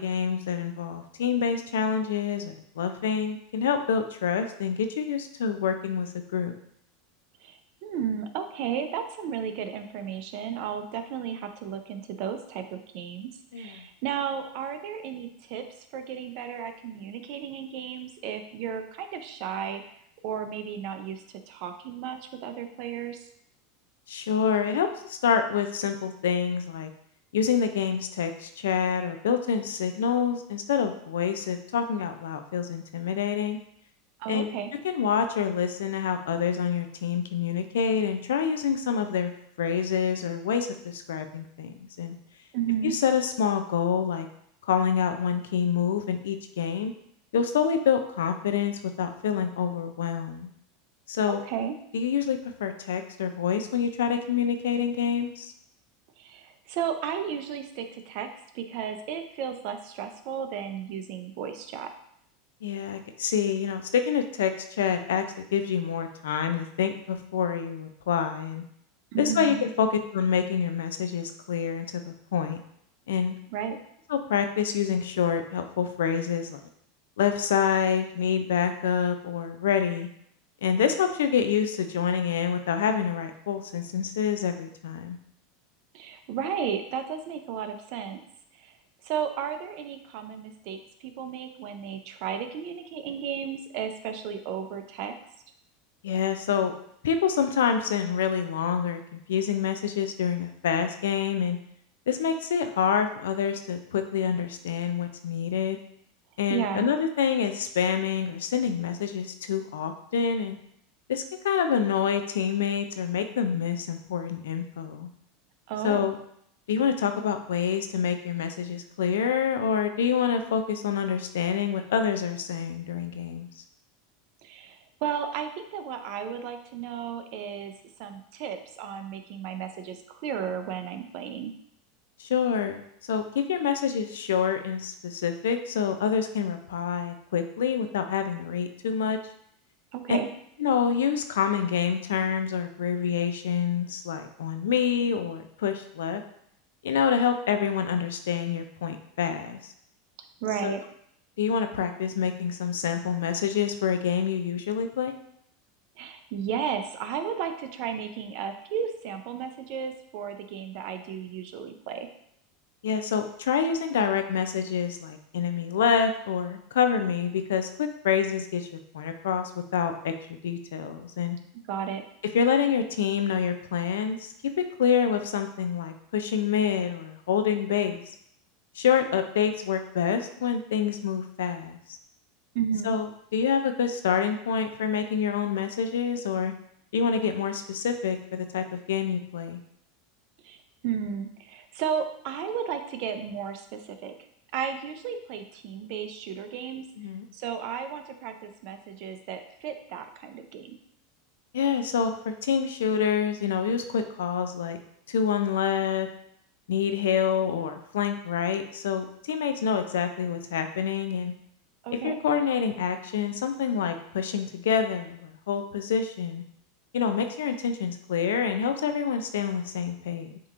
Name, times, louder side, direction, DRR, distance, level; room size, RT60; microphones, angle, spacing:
voice 1, 0.0-6.5 13.5-13.9 24.1-26.9 27.3-33.6 34.3-34.5 34.8-39.3 39.6-42.2 42.8-44.3 44.6-46.9 47.3-50.5 51.1-51.4 51.9-55.5 62.6-64.5 64.8-65.2 65.5-68.6 69.2-69.9 70.1-72.6 73.1-73.3 74.1-76.6 77.2-80.1 80.6-85.2 96.0-96.7 97.0-101.6 102.1-105.8 106.4-110.6 111.1-115.1 115.8-116.2 116.7-123.6 132.2-132.8 133.1-139.2 140.1-140.2 140.6-146.2 146.8-149.7 150.6-150.8 151.4-155.1 162.8-168.7 168.9-170.1 170.4-171.4 172.3-174.3 174.8-178.1 178.8-182.0 182.8-186.5 186.9-189.6 197.0-197.3 201.5-204.8 205.1-206.1 206.7-211.3 212.0-216.4 216.9-220.4, left 7 dB, 85° left, 8 dB, 0.5 m, -27 dB
voice 2, 7.4-13.3 13.6-15.6 15.9-19.8 20.2-23.2 34.2-34.7 42.5-42.9 51.3-51.7 56.2-58.3 58.5-61.9 69.1-69.6 73.5-73.8 85.9-88.2 88.6-88.7 89.0-95.1 106.5-106.9 115.7-116.1 124.4-127.7 128.0-131.5 139.9-140.3 150.4-150.8 156.0-162.1 171.7-172.0 182.5-182.9 190.4-190.6 190.8-194.1 194.5-196.8 197.3-200.8 211.8-212.2, right 8 dB, 60° right, 8 dB, 0.6 m, -33 dB
7.3 x 2.9 x 2.5 m, 0.71 s
hypercardioid pair, 105°, 0 cm